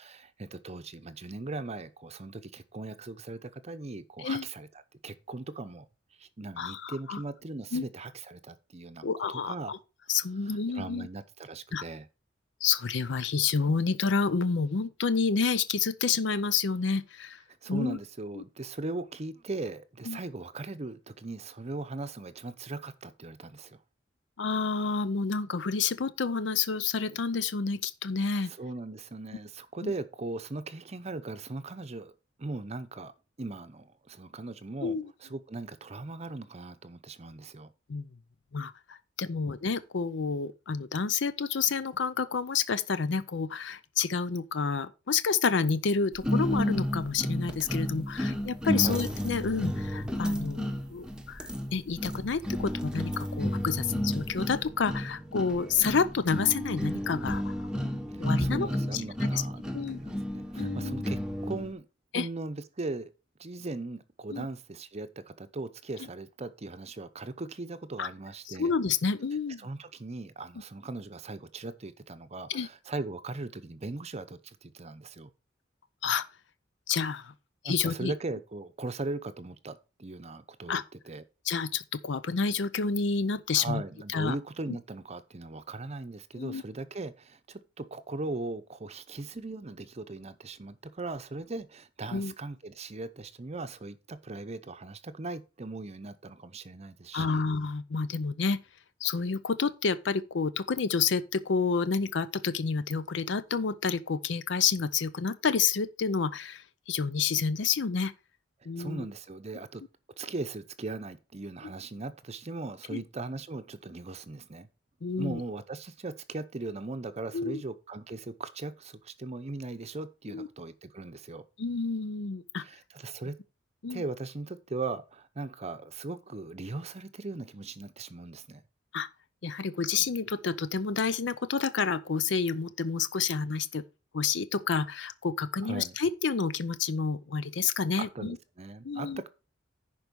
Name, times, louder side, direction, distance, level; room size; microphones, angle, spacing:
voice 1, 0.0-4.7 5.0-5.9 6.2-9.1 9.4-9.7 10.5-12.1 17.6-23.8 28.4-33.1 33.4-35.0 35.2-37.7 39.3-39.5 48.8-49.0 58.1-61.9 62.1-63.1 63.4-68.7 69.6-75.3 77.6-81.2 83.6-97.5 108.6-109.8 110.2-114.7 115.2-121.4 122.6-123.4 123.9-128.6 135.6-135.9 138.0-139.3, right 3 dB, 35° right, 0.7 m, -39 dB
voice 2, 6.6-7.2 7.7-7.8 9.0-9.8 10.1-11.1 11.7-11.8 12.6-17.4 17.7-18.0 18.4-18.5 20.1-20.2 24.4-28.5 29.8-29.9 34.8-35.1 37.9-38.1 38.5-57.6 58.2-59.0 59.3-59.4 59.7-60.0 60.6-61.0 62.1-62.3 64.3-64.5 68.0-68.1 68.5-69.6 72.5-72.7 76.0-76.2 76.9-77.3 77.6-78.1 80.7-80.8 81.5-83.8 84.1-84.4 84.7-84.8 86.4-86.6 92.1-92.3 97.1-98.6 99.0-108.1 108.7-109.1 112.9-113.0 115.0-115.4 117.3-117.6 120.3-120.5 121.6-122.6 123.8-124.0 128.9-129.1 129.4-133.8 134.1-138.4 138.8-139.2, left 5 dB, 70° left, 0.5 m, -29 dB
sound 1, 46.2-61.7, equal, 5° right, 0.9 m, -32 dB
10.5 x 4.6 x 5.2 m
head